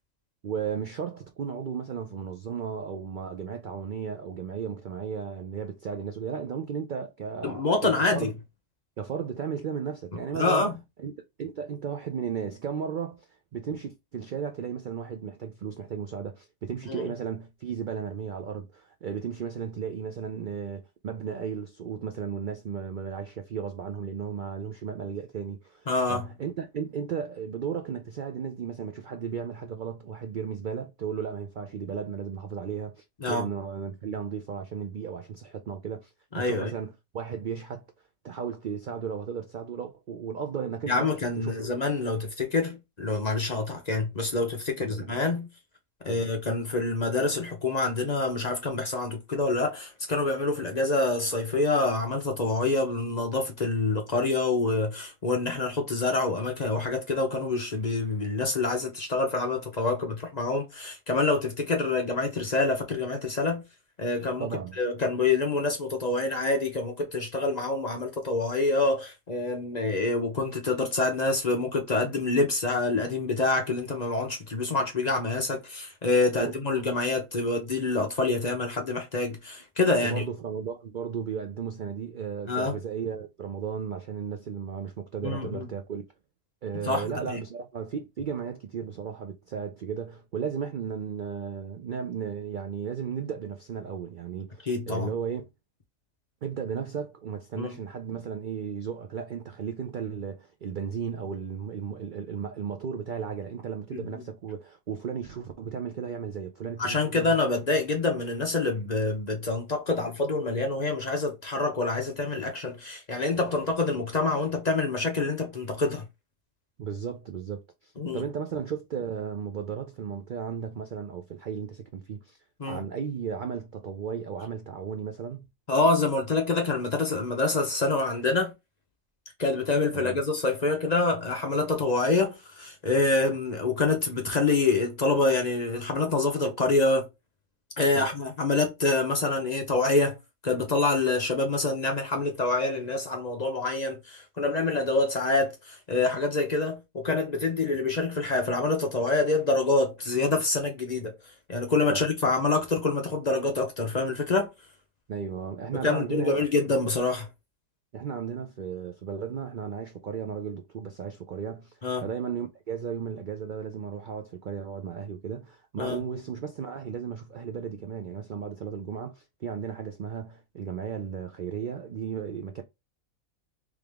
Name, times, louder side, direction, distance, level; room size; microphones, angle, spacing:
voice 1, 0.4-8.3 9.0-10.7 11.0-37.9 38.2-41.7 44.8-45.1 46.1-46.3 64.4-64.8 76.4-76.8 80.0-86.0 86.6-95.4 96.4-107.4 116.8-122.4 122.6-125.5 129.9-130.2 137.9-138.2 151.9-152.0 155.1-156.4 157.9-172.6, right 7 dB, 65° right, 0.5 m, -35 dB
voice 2, 7.4-8.3 10.3-10.8 16.9-17.1 25.9-26.3 33.2-33.5 36.3-36.7 40.9-45.5 46.0-63.6 64.0-64.5 64.8-80.2 82.5-82.7 85.2-85.7 86.7-87.4 94.7-95.1 97.6-97.8 103.9-104.2 106.8-116.1 118.0-118.2 122.6-122.8 125.7-128.5 129.4-137.1 137.8-140.2 140.4-151.2 151.5-154.5 155.8-157.3 161.8-162.0 165.8-166.0, left 3 dB, 35° left, 0.8 m, -26 dB
3.5 x 3.5 x 3.4 m
omnidirectional pair, 1.4 m